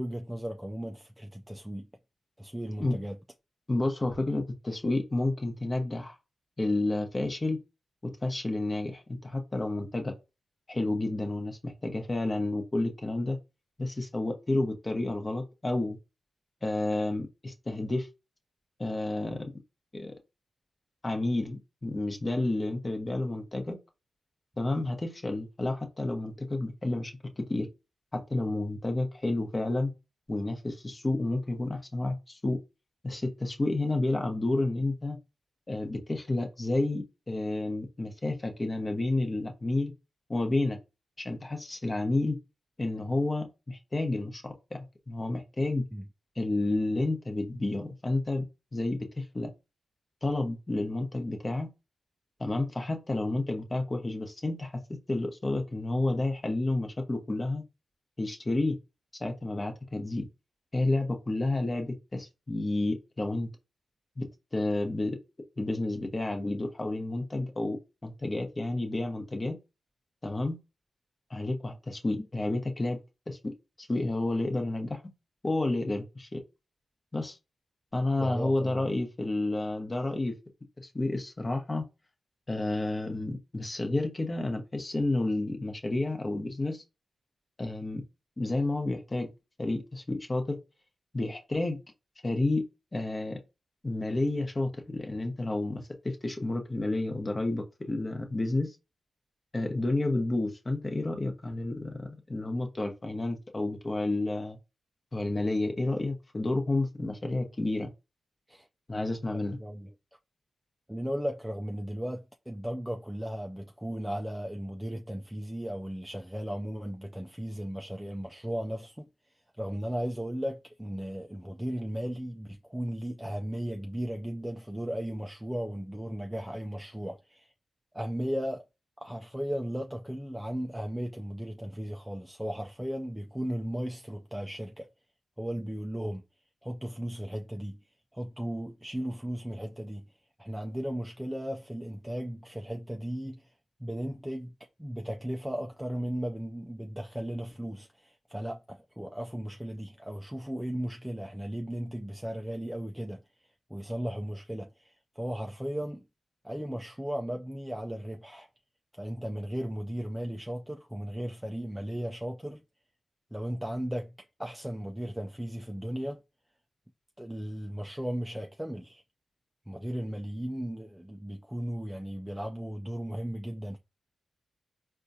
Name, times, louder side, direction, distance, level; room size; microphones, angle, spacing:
voice 1, 0.0-1.9 2.4-3.2 45.9-46.1 78.2-78.8 108.5-108.7 109.3-109.9 110.9-127.5 127.9-128.7 129.0-134.9 135.4-136.2 136.6-137.8 138.1-140.1 140.4-143.5 143.8-144.5 144.8-156.1 156.4-158.5 158.9-162.6 163.3-166.2 167.2-169.0 169.7-173.8, equal, 5° right, 0.3 m, -36 dB
voice 2, 3.7-6.2 6.6-7.6 8.2-10.1 10.7-13.4 13.8-16.0 16.6-18.1 18.8-19.4 19.9-20.1 21.0-23.8 24.6-27.7 28.3-29.9 30.3-32.6 33.0-35.2 35.7-39.9 40.3-40.8 41.2-42.4 42.8-44.8 45.1-45.8 46.4-48.4 48.7-49.5 50.2-51.7 52.4-54.7 55.1-57.6 58.2-58.7 59.2-60.3 60.7-63.5 64.2-64.3 64.5-65.2 65.6-69.5 70.2-70.6 71.3-73.0 73.3-73.4 73.8-75.0 75.4-76.4 77.1-77.4 77.9-80.3 80.8-81.8 82.5-86.8 87.6-88.0 88.4-89.3 89.6-90.6 91.1-91.8 92.2-92.6 92.9-93.4 93.8-98.7 99.5-104.6 105.1-107.9 108.9-109.6, left 2 dB, 30° left, 0.9 m, -30 dB
4.3 x 2.3 x 2.7 m
cardioid pair, 70°, 0 cm